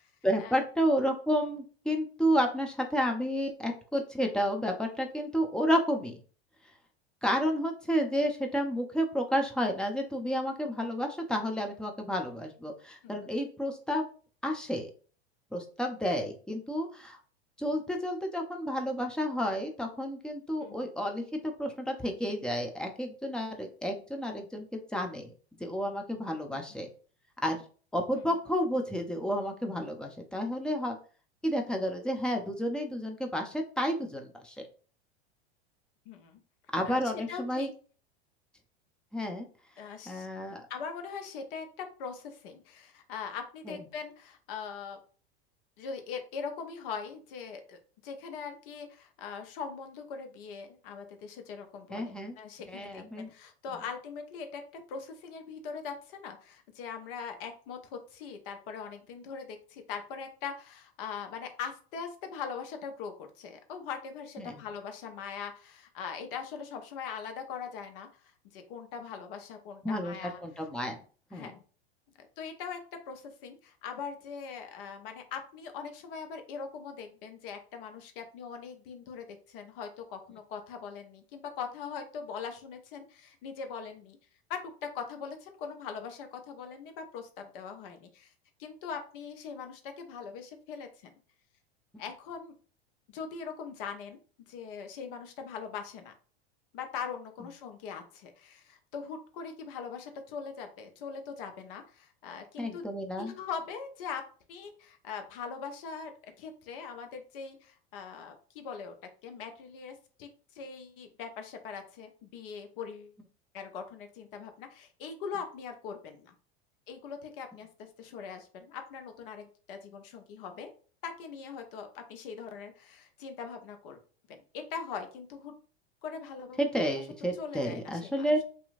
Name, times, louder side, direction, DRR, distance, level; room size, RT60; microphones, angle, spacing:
voice 1, 0.2-6.2 7.2-14.1 14.4-14.9 15.5-17.2 17.6-25.3 25.6-26.9 27.4-27.6 27.9-31.0 31.4-34.6 36.7-37.7 39.1-39.5 40.1-40.7 43.7-43.8 51.9-52.4 52.7-53.3 64.4-64.6 69.8-71.0 71.3-71.5 102.6-103.3 126.6-128.4, equal, 5° left, 3 dB, 0.4 m, -31 dB
voice 2, 20.6-20.9 26.5-26.6 28.1-28.4 36.1-36.4 36.8-37.7 39.8-40.3 40.7-45.0 45.8-68.1 68.5-70.4 71.3-71.6 72.2-72.8 73.1-84.2 84.5-88.3 88.6-91.1 92.0-92.5 93.1-94.2 94.5-96.1 96.7-102.8 103.2-104.2 104.5-108.9 109.2-110.3 110.5-113.1 113.5-116.3 116.9-120.7 121.0-124.0 124.3-125.5 126.0-126.6 127.3-128.3, left 6 dB, 60° left, 6 dB, 0.8 m, -41 dB
2.7 x 2.5 x 2.5 m, 0.40 s
hypercardioid pair, 90°, 32 cm